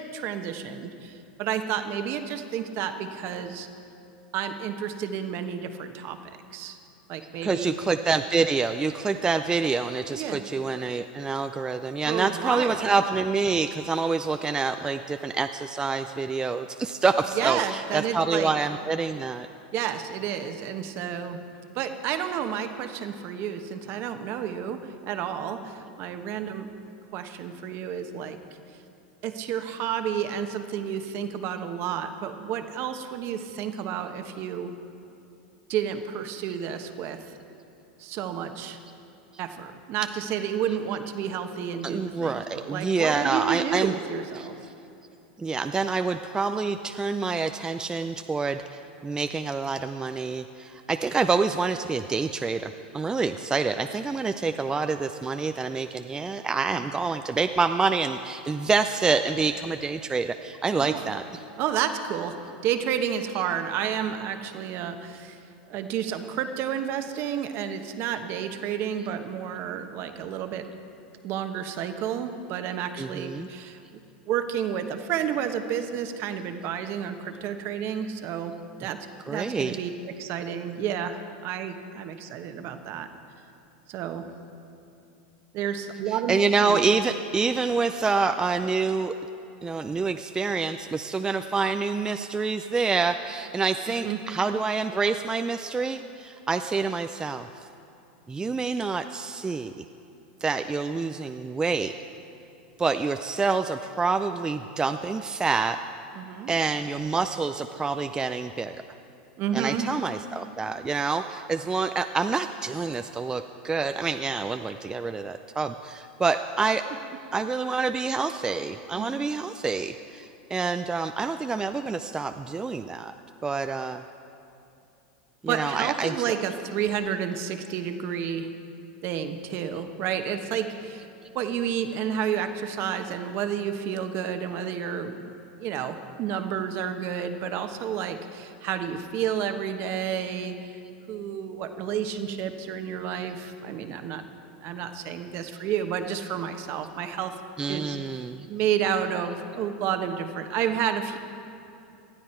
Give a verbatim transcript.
transitioned, but I thought maybe it just thinks that because I'm interested in many different topics. Like maybe because you click that video, you click that video, and it just yeah. puts you in a an algorithm. Yeah, and that's probably what's happened to me because I'm always looking at like different exercise videos and stuff. Yes, so that's probably like, why I'm hitting that. Yes, it is, and so. But I don't know. My question for you, since I don't know you at all, my random question for you is like, it's your hobby and something you think about a lot. But what else would you think about if you didn't pursue this with so much effort? Not to say that you wouldn't want to be healthy and do right. things, like, yeah, what do you I, do I'm. With yourself? Yeah, then I would probably turn my attention toward making a lot of money. I think I've always wanted to be a day trader. I'm really excited. I think I'm going to take a lot of this money that I'm making here. I am going to make my money and invest it and become a day trader. I like that. Oh, that's cool. Day trading is hard. I am actually a. I do some crypto investing, and it's not day trading, but more like a little bit longer cycle. But I'm actually mm-hmm. working with a friend who has a business kind of advising on crypto trading. So that's, that's going to be exciting. Yeah, I, I'm excited about that. So there's a lot of and you know, even even with uh, a new you know, new experience, we're still going to find new mysteries there. And I think, mm-hmm. how do I embrace my mystery? I say to myself, you may not see that you're losing weight, but your cells are probably dumping fat, mm-hmm. and your muscles are probably getting bigger. Mm-hmm. And I tell myself that, you know, as long, I'm not doing this to look good. I mean, yeah, I would like to get rid of that tub, but I, I really want to be healthy. I want to be healthy. And um, I don't think I'm ever going to stop doing that. But, uh, you but know, I, I like a three hundred sixty degree thing too, right? It's like what you eat and how you exercise and whether you feel good and whether your, you know, numbers are good, but also like, how do you feel every day? Who, what relationships are in your life? I mean, I'm not, I'm not saying this for you, but just for myself. My health mm. is made out of a lot of different. I've had a few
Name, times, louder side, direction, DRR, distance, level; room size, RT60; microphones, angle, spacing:
voice 1, 0.1-3.7 4.3-6.2 6.5-6.8 7.1-7.7 10.1-10.4 12.0-12.8 17.4-18.5 19.7-21.4 21.7-26.7 27.1-28.4 29.2-34.7 35.7-37.2 38.0-38.8 39.4-44.5 56.7-56.9 60.8-61.1 61.6-62.4 62.6-65.4 65.7-70.7 71.2-73.8 74.3-79.0 79.3-83.1 83.9-84.3 85.5-86.4 86.7-86.8 94.0-94.3 106.1-106.5 109.4-109.9 118.9-119.3 125.5-128.5 129.0-131.1 131.3-140.8 141.1-144.2 144.6-147.4 147.7-151.2, right 9 dB, 45° right, 8 dB, 1.1 m, -30 dB
voice 2, 7.4-19.5 41.8-43.9 44.3-44.5 45.4-61.2 73.0-73.5 79.3-79.8 86.1-89.1 89.6-97.5 98.3-99.8 100.4-101.9 102.8-105.8 106.5-108.7 109.5-116.8 117.3-123.1 123.4-124.0 125.4-126.1 147.6-148.5, right 4 dB, 15° right, 7 dB, 0.4 m, -27 dB
19.5 x 12.5 x 4.5 m, 2.7 s
hypercardioid pair, 115°, 5 cm